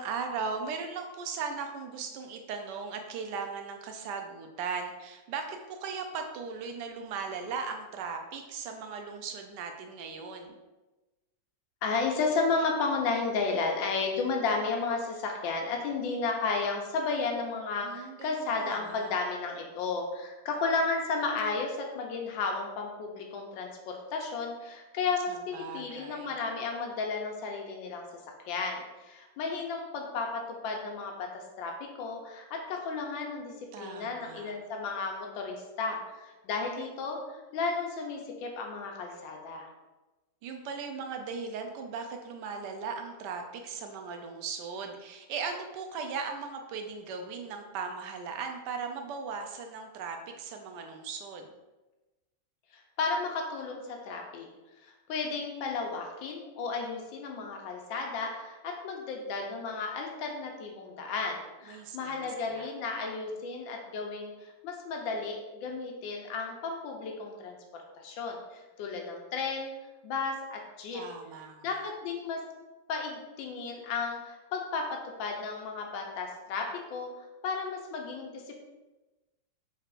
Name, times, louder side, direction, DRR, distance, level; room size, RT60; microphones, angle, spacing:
voice 1, 0.0-10.6 17.8-19.2 25.3-26.4 33.7-34.5 40.4-51.5 61.7-62.2 62.5-62.7 70.9-71.9, right 5 dB, 75° right, 5 dB, 1.1 m, -38 dB
voice 2, 11.8-28.0 28.5-39.7 52.7-54.5 54.8-67.6 68.0-69.7 70.0-71.0 71.6-72.4 72.9-78.5, left 4 dB, 90° left, 2 dB, 1.4 m, -33 dB
4.7 x 4.3 x 2.5 m, 1.1 s
omnidirectional pair, 2.0 m